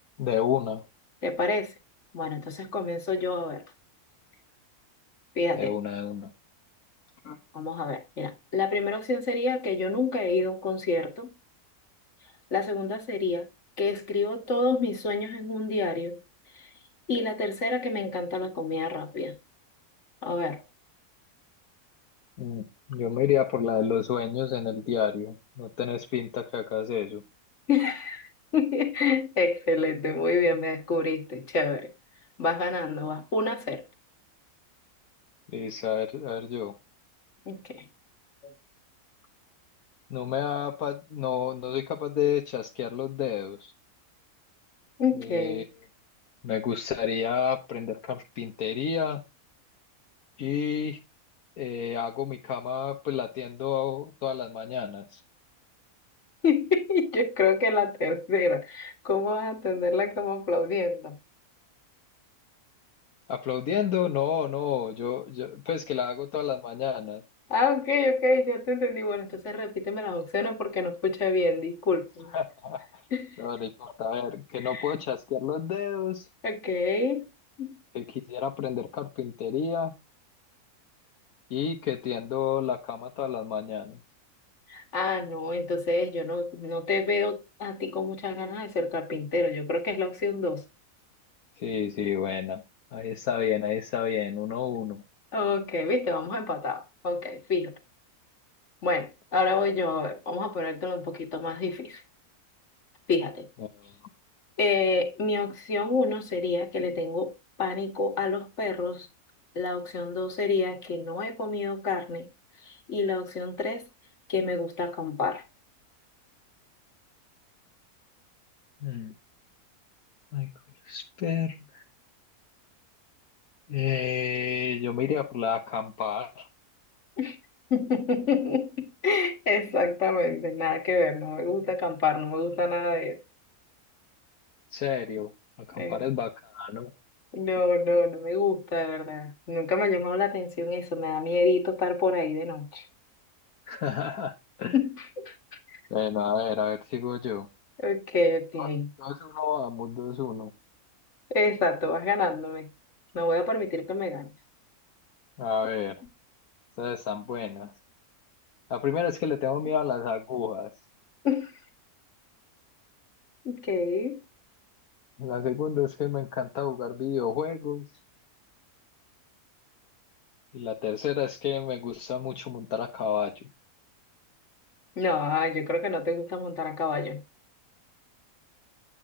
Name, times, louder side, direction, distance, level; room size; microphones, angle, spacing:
voice 1, 0.2-0.8 5.5-6.3 7.2-7.4 22.4-22.6 22.9-27.2 35.5-36.7 40.1-43.7 45.2-45.6 46.4-49.2 50.4-51.0 51.6-55.2 63.3-67.2 72.3-73.0 73.4-76.3 77.9-79.9 81.5-84.0 91.6-92.6 92.9-95.0 103.8-103.9 118.8-119.1 120.3-120.5 120.8-121.8 123.7-126.5 134.7-135.3 135.7-136.9 143.7-144.3 144.6-144.8 145.9-147.5 148.6-148.7 149.0-150.5 155.4-156.0 156.8-157.7 158.7-160.7 165.2-167.8 170.5-173.4, left 9 dB, 75° left, 1.4 m, -30 dB
voice 2, 1.2-1.7 2.1-3.6 5.4-5.7 7.5-11.3 12.5-13.5 13.8-16.2 16.5-16.7 17.1-19.3 20.2-20.6 27.7-31.9 32.4-33.8 37.5-37.9 38.4-38.5 45.0-45.7 56.4-61.2 67.5-72.3 73.1-73.4 74.6-74.9 76.4-77.3 77.6-77.8 84.7-90.6 95.3-97.7 98.8-102.0 103.1-103.5 104.6-107.3 107.6-109.1 109.6-112.3 112.6-113.9 114.3-115.4 127.2-127.4 127.7-133.2 135.8-136.0 137.3-142.9 144.7-145.8 147.8-148.9 151.3-152.7 153.1-154.3 161.2-161.5 163.5-164.2 175.0-177.2, left 3 dB, 50° left, 2.1 m, -27 dB
9.1 x 8.6 x 3.6 m
omnidirectional pair, 1.6 m